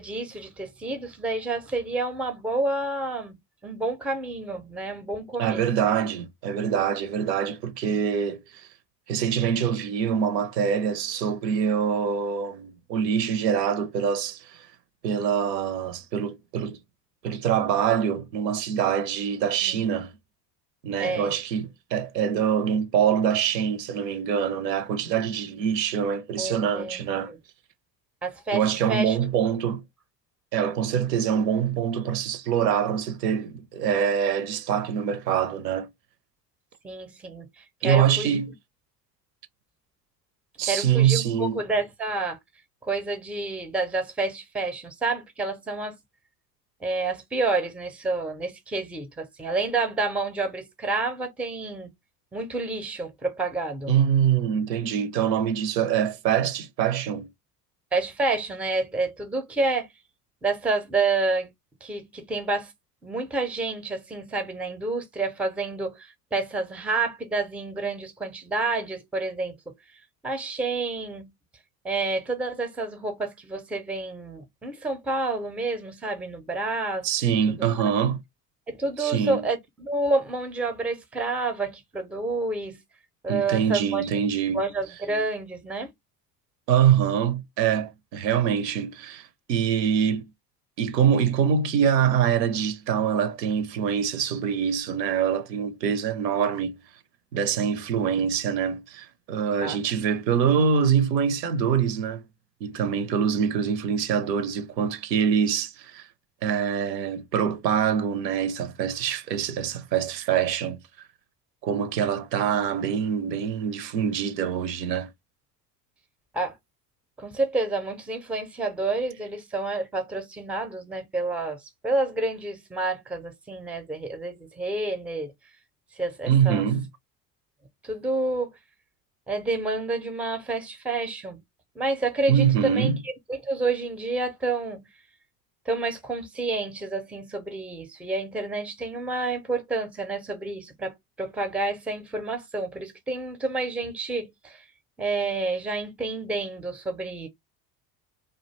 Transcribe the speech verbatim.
disso, de tecido, isso daí já seria uma boa um bom caminho, né, um bom É começo. verdade, é verdade, é verdade, porque recentemente eu vi uma matéria sobre o, o lixo gerado pelas, pelas, pelo, pelo, pelo trabalho numa cidade da Uhum. China, né? Eu É, acho que é, é do, num polo da Shen, se eu não me engano, né? A quantidade de lixo é impressionante, né? é, as Eu acho fast que é um fashion, bom ponto, é, com certeza é um bom ponto para se explorar, para você ter é, destaque no mercado, né? sim, sim. Eu Quero acho fugir, que quero sim, fugir um pouco sim. dessa coisa de das, das fast fashion, sabe? Porque elas são as, é, as piores nesse, nesse quesito, assim. Além da, da mão de obra escrava, tem muito lixo propagado. Hum, entendi. Então o nome disso é fast fashion. Fast fashion, né? É, é tudo que é dessas da que, que tem bas- muita gente assim, sabe, na indústria fazendo peças rápidas e em grandes quantidades, por exemplo, a Shein, é, todas essas roupas que você vê em, em São Paulo mesmo, sabe, no Brás e Sim, tudo mais. aham, É tudo, so- sim. é tudo mão de obra escrava que produz, ah, essas Entendi, lojas, entendi. lojas grandes, né? Aham, é, realmente. E, e como, e como que a, a era digital ela tem influência sobre isso, né? Ela tem um peso enorme dessa influência, né? Ah, a Tá. gente vê pelos influenciadores, né? E também pelos micro-influenciadores e o quanto que eles é, propagam, né, essa fast, esse- essa fast fashion, como que ela tá bem, bem difundida hoje, né? Ah, com certeza, muitos influenciadores, eles são eh, patrocinados, né, pelas, pelas grandes marcas, assim, né, às ve- às vezes Renner, se as- essas, Uhum, tudo é demanda de uma fast fashion. Mas acredito também uhum, que muitos hoje em dia estão estão mais conscientes, assim, sobre isso, e a internet tem uma importância, né, sobre isso, para propagar essa informação, por isso que tem muito mais gente eh, já entendendo sobre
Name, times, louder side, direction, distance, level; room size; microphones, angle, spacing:
voice 1, 0.0-3.4 3.6-5.9 19.6-19.7 21.0-21.3 26.4-27.0 27.3-27.4 28.2-29.2 36.8-38.4 40.6-42.4 42.8-46.0 46.8-51.9 52.3-54.0 57.9-59.9 60.4-61.5 61.8-62.7 63.0-69.7 70.2-71.3 71.8-77.1 77.5-77.9 78.7-82.8 83.2-84.1 84.5-85.9 99.6-99.8 116.3-116.6 117.2-125.3 126.0-126.7 127.8-128.5 129.3-131.4 131.8-132.9 133.3-134.8 135.7-144.6 145.0-147.3, right 3 dB, 5° right, 0.4 m, -29 dB
voice 2, 5.4-8.7 9.1-14.7 15.0-16.8 17.2-20.1 20.8-27.3 28.5-29.8 30.5-35.9 37.8-38.5 40.6-41.6 53.9-57.3 77.0-78.2 79.0-79.4 83.3-84.6 86.7-90.3 90.8-96.8 97.3-102.2 102.6-106.1 106.4-110.8 111.6-115.1 126.3-126.8 132.3-133.0, right 8 dB, 80° right, 0.6 m, -24 dB
2.3 x 2.1 x 3.0 m
hypercardioid pair, 70°, 49 cm